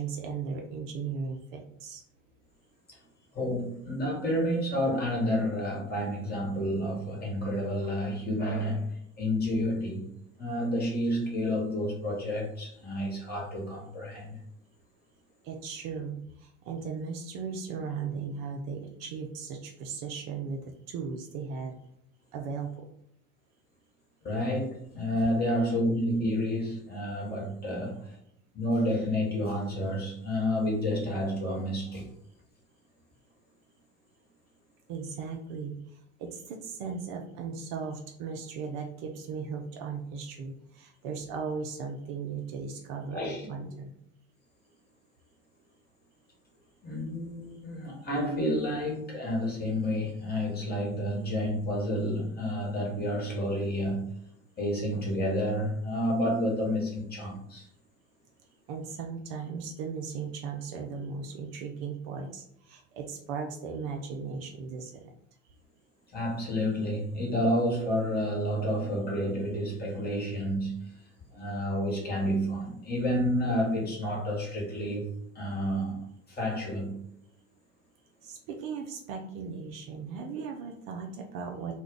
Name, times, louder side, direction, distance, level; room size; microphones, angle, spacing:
voice 1, 0.0-2.0 15.4-21.8 22.3-22.9 34.9-43.9 58.7-65.1 78.2-81.8, right 5 dB, 50° right, 0.5 m, -37 dB
voice 2, 3.3-10.0 10.4-14.4 24.2-28.2 28.5-32.1 43.1-43.7 46.8-54.1 54.6-57.7 66.1-70.8 71.3-75.1 75.3-77.0, equal, 25° left, 1.2 m, -30 dB
2.3 x 2.2 x 3.7 m
figure-of-eight pair, 70°, 39 cm